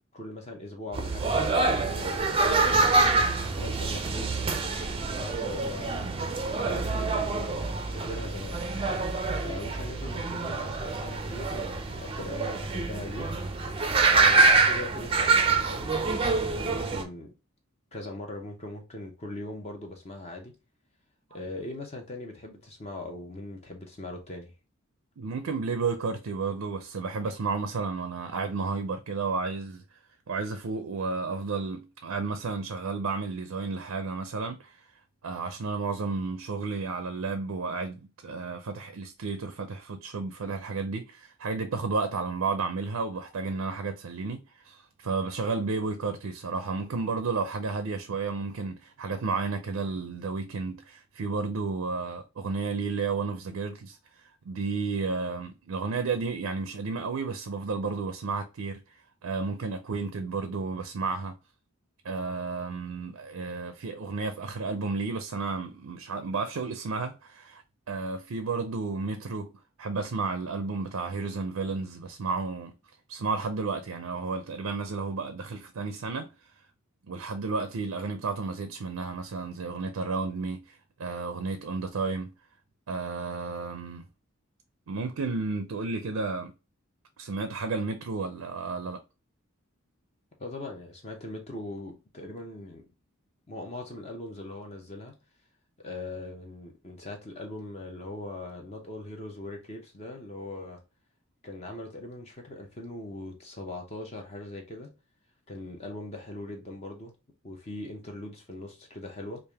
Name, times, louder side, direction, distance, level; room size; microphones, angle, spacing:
voice 1, 0.1-3.0 3.6-4.4 5.1-6.1 6.5-8.6 9.4-13.3 14.1-17.3 17.9-20.5 21.3-24.5 90.4-92.8 93.5-95.1 95.8-100.8 101.4-104.9 105.5-107.1 107.4-109.4, left 2 dB, 30° left, 0.7 m, -40 dB
sound 1, 0.9-17.0, right 3 dB, 25° right, 0.4 m, -26 dB
voice 2, 25.2-29.8 30.3-34.9 35.2-61.3 62.0-69.5 69.8-72.7 73.1-76.3 77.0-82.3 82.9-84.1 84.9-86.5 87.2-89.0, right 4 dB, 85° right, 0.5 m, -32 dB
3.3 x 2.5 x 3.4 m
head